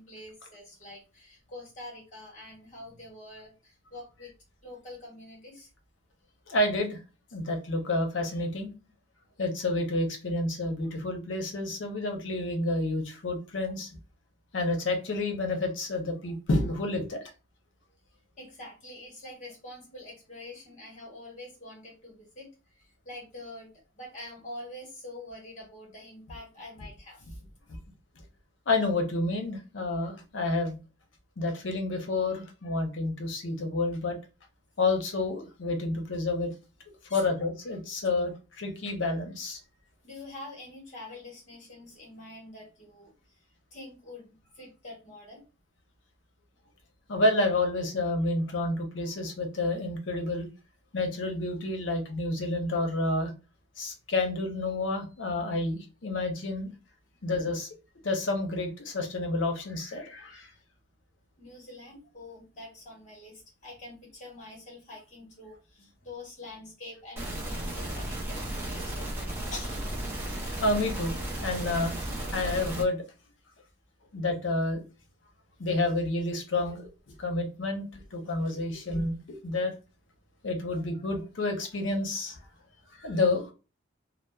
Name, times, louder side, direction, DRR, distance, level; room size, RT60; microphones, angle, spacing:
voice 1, 0.0-4.3 4.6-5.7 18.4-22.5 22.7-27.4 37.1-37.2 40.0-43.1 43.7-45.4 61.4-69.1 69.5-69.8, left 2 dB, 35° left, -1 dB, 1.2 m, -45 dB
voice 2, 6.5-7.0 7.3-8.7 9.4-14.0 14.5-17.2 28.7-30.8 31.4-34.2 34.8-36.5 37.1-39.6 47.1-50.5 50.9-53.3 53.8-56.7 57.2-57.7 58.0-60.5 70.6-71.2 71.4-71.9 72.3-73.0 74.1-74.8 75.6-76.9 77.2-79.7 80.4-82.4 82.9-83.5, left 2 dB, 70° left, 4 dB, 0.6 m, -29 dB
sound 1, 67.2-72.8, right 1 dB, 10° right, 0.5 m, -34 dB
2.7 x 2.0 x 2.2 m, 0.31 s
head